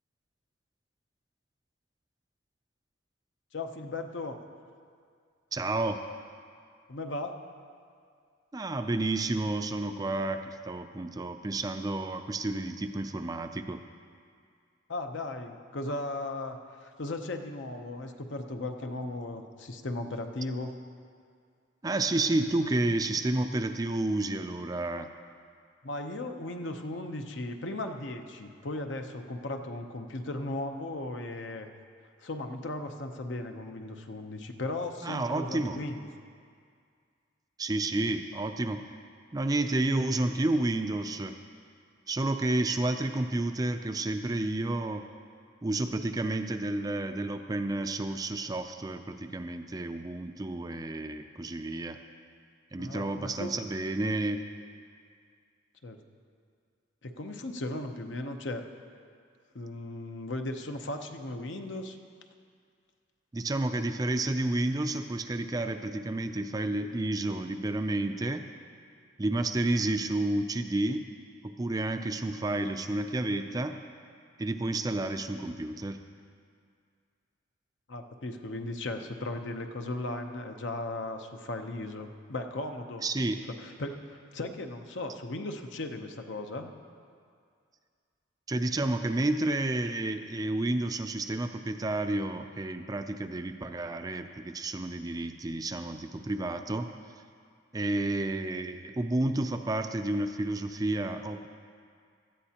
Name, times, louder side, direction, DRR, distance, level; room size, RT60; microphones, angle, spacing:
voice 1, 3.5-4.4 6.9-7.4 14.9-16.6 16.8-20.8 25.8-31.7 32.2-36.1 52.8-53.5 55.8-56.0 57.0-58.7 59.5-62.0 77.9-83.0 83.6-86.7, left 2 dB, 70° left, 5 dB, 0.8 m, -36 dB
voice 2, 5.5-6.0 8.5-13.8 21.8-25.1 35.0-35.8 37.6-38.9 39.3-41.4 42.1-45.0 45.6-52.0 52.7-54.4 63.3-68.5 69.2-71.1 71.4-73.8 74.4-76.0 83.0-83.4 88.5-96.9 97.7-101.5, right 2 dB, 20° right, 7 dB, 0.4 m, -30 dB
18.0 x 13.5 x 2.9 m, 2.2 s
head